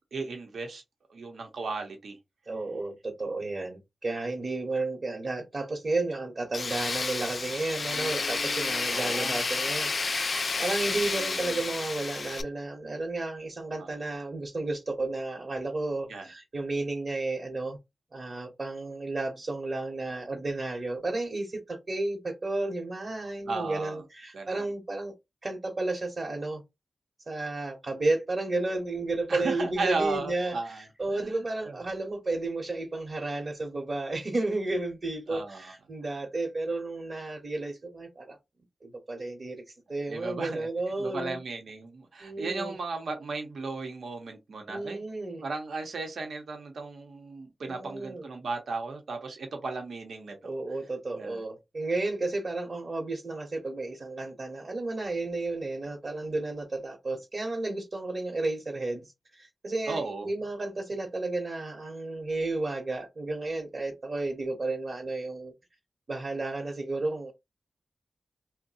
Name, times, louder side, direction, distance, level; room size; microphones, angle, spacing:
voice 1, 0.1-0.8 1.1-2.2 8.9-9.4 13.8-13.9 16.1-16.3 23.4-24.0 24.3-24.6 29.3-31.7 35.3-35.7 40.1-40.7 41.0-45.0 45.4-50.5 51.1-51.4 59.9-60.3, right 3 dB, 80° right, 0.9 m, -35 dB
voice 2, 2.5-17.8 18.1-25.1 25.4-26.6 27.3-38.4 38.8-41.4 42.2-42.7 44.7-45.5 47.6-48.3 50.4-65.5 66.1-67.3, right 2 dB, 50° right, 1.0 m, -32 dB
Tools, 6.5-12.4, left 4 dB, 60° left, 0.4 m, -31 dB
2.6 x 2.1 x 4.0 m
cardioid pair, 65°, 0 cm